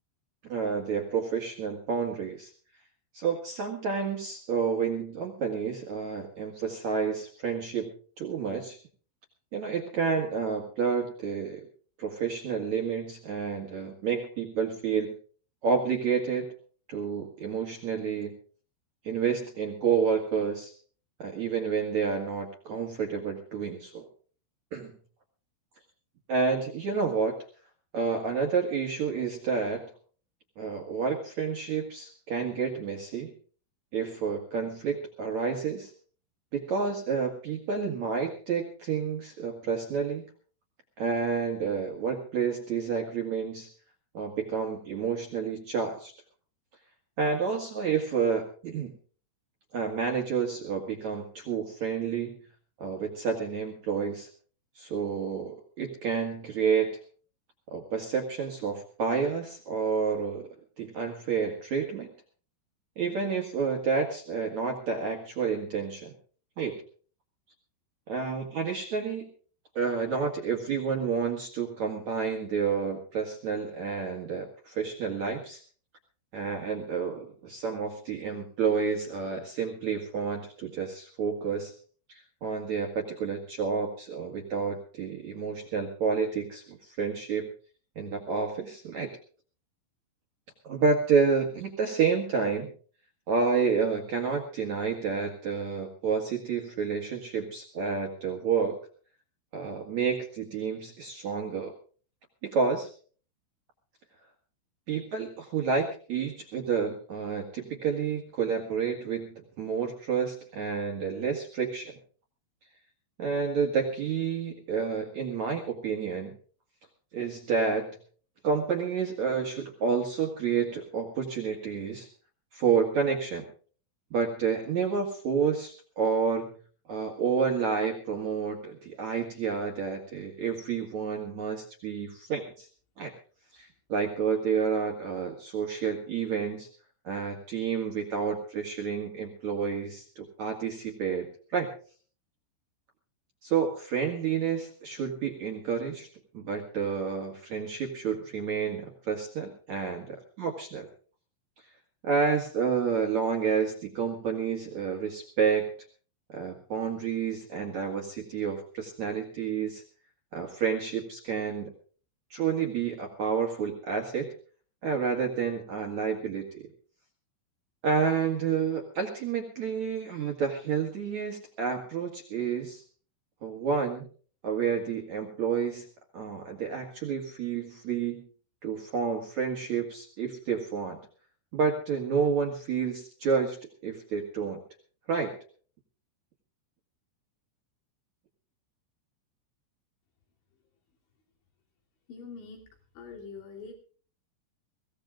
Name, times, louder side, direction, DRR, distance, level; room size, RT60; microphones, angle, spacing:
voice 1, 0.5-2.5 3.1-7.9 8.2-8.8 9.5-11.7 12.0-15.1 15.6-16.5 16.9-18.3 19.0-20.7 21.2-24.1 24.7-24.9 26.3-27.4 27.9-29.9 30.6-33.3 33.9-35.9 36.5-40.2 41.0-43.7 44.1-46.1 47.2-48.9 49.7-52.4 52.8-54.3 54.8-57.0 57.7-60.4 60.8-62.1 63.0-66.1 66.6-66.8 68.1-69.3 69.8-75.6 76.3-81.7 82.1-87.5 88.0-89.1 90.6-92.7 93.3-98.8 99.5-101.7 102.4-102.9 104.9-112.0 113.2-116.3 117.1-117.9 118.4-122.1 122.5-123.4 124.1-126.5 126.9-132.7 133.0-133.1 133.5-136.7 137.0-141.3 141.5-141.7 143.4-146.1 146.3-150.9 152.0-155.7 156.3-159.8 160.3-161.7 162.3-164.3 164.8-166.6 167.8-172.8 173.4-174.1 174.4-175.9 176.1-178.2 178.6-181.0 181.5-183.6 183.8-184.6 185.1-185.3, right 6 dB, 55° right, 2 dB, 2.2 m, -29 dB
voice 2, 192.1-192.6 193.0-193.7, left 5 dB, 75° left, 1 dB, 5.2 m, -43 dB
23.0 x 16.0 x 2.4 m, 0.41 s
omnidirectional pair, 5.5 m